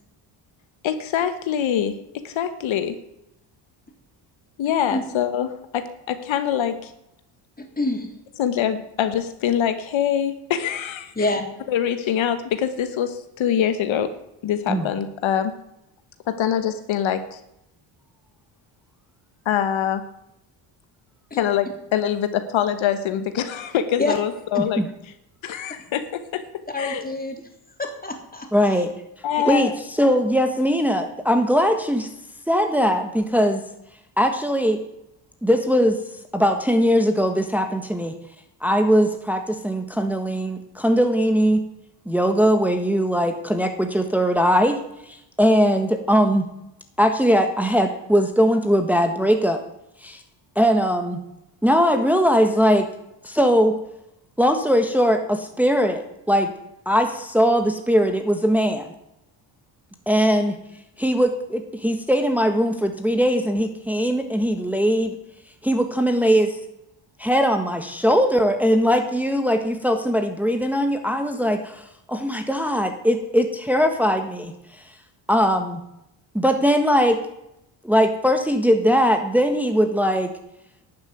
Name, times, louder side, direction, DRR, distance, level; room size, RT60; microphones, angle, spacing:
voice 1, 0.8-3.0 4.6-6.9 8.4-11.3 11.7-14.1 14.4-15.5 16.3-17.4 19.4-20.1 21.4-24.8 25.4-26.4 26.8-27.0 29.2-29.7, left 9 dB, 65° left, 10 dB, 1.3 m, -24 dB
voice 2, 7.6-8.1 11.2-11.4 21.3-21.4 24.0-24.2 26.7-27.4 27.8-28.5, left 2 dB, 20° left, 4 dB, 3.2 m, -26 dB
voice 3, 28.5-28.9 29.4-29.7 30.0-32.1 32.5-33.6 34.2-34.8 35.4-36.0 36.3-38.1 38.6-41.6 42.1-46.5 47.0-49.6 50.0-50.2 50.5-51.2 51.6-52.9 53.2-53.8 54.4-56.5 56.8-58.9 60.1-60.6 61.0-65.2 65.6-66.6 67.2-74.8 75.3-75.8 76.3-77.2 77.8-80.3, equal, 5° right, 5 dB, 1.4 m, -20 dB
12.0 x 7.1 x 9.2 m, 0.83 s
cardioid pair, 85°, 49 cm